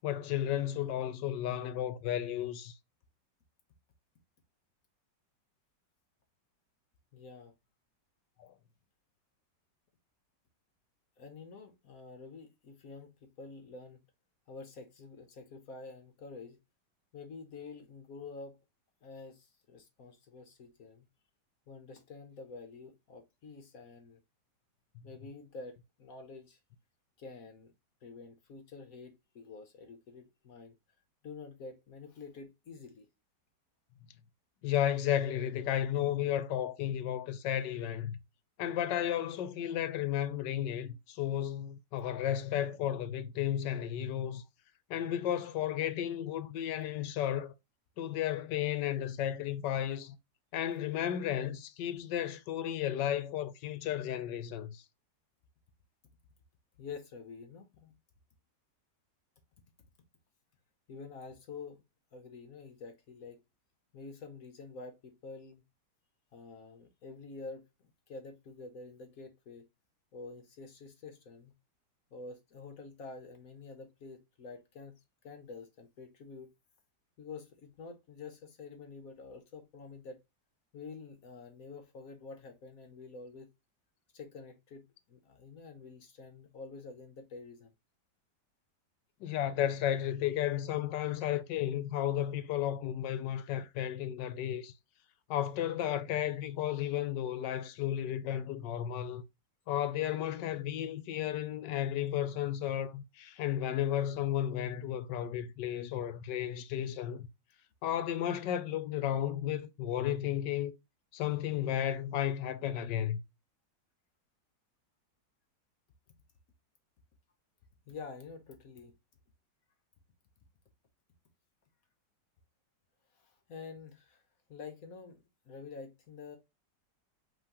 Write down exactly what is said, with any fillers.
But children should also learn about values. Yeah, and you know, uh, Ravi, if young people learn our sacri- sacrifice and courage, maybe they will grow up as responsible citizens who understand the value of peace, and maybe that knowledge can prevent future hate because educated mind do not get manipulated easily. Yeah, exactly, Ritik. I know we are talking about a sad event, and but I also feel that remembering it shows our respect for the victims and heroes, and because forgetting would be an insult to their pain and the sacrifice, and remembrance keeps their story alive for future generations. Yes, Ravi, you know, even I also agree, you know, exactly like maybe some reason why people um, every year gather together in the gateway or in Sestri Station or Hotel Taj and many other places to light can- candles and pay tribute because it's not just a ceremony but also a promise that we will uh, never forget what happened and we'll always stay connected, uh, you know, and we'll stand always against the terrorism. Yeah, that's right, Ritik. And sometimes I think how the people of Mumbai must have felt in the days after the attack, because even though life slowly returned to normal, uh, there must have been fear in every person's heart. And whenever someone went to a crowded place or a train station, uh, they must have looked around with worry, thinking something bad might happen again. Yeah, you know, totally. And like you know, Ravi, I think the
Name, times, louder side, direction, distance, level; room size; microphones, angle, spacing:
voice 1, 0.0-2.8 8.4-8.5 34.6-38.2 38.6-44.4 44.9-47.5 48.0-50.2 50.5-54.8 89.2-94.7 95.3-99.2 99.7-107.3 107.8-110.7 111.1-113.2, left 11 dB, 75° left, 1.2 m, -33 dB
voice 2, 7.1-7.5 11.2-14.0 14.5-16.6 17.1-18.6 19.0-21.1 21.7-24.2 25.0-26.6 27.2-27.7 28.0-30.8 31.2-33.1 56.8-57.9 60.9-61.8 62.1-63.4 63.9-65.6 66.3-67.6 68.1-69.7 70.1-71.5 72.1-76.5 77.2-80.2 80.7-83.5 84.1-87.7 117.9-119.0 123.1-124.2 124.5-126.4, left 4 dB, 60° left, 1.1 m, -48 dB
5.5 x 3.1 x 2.8 m
omnidirectional pair, 1.9 m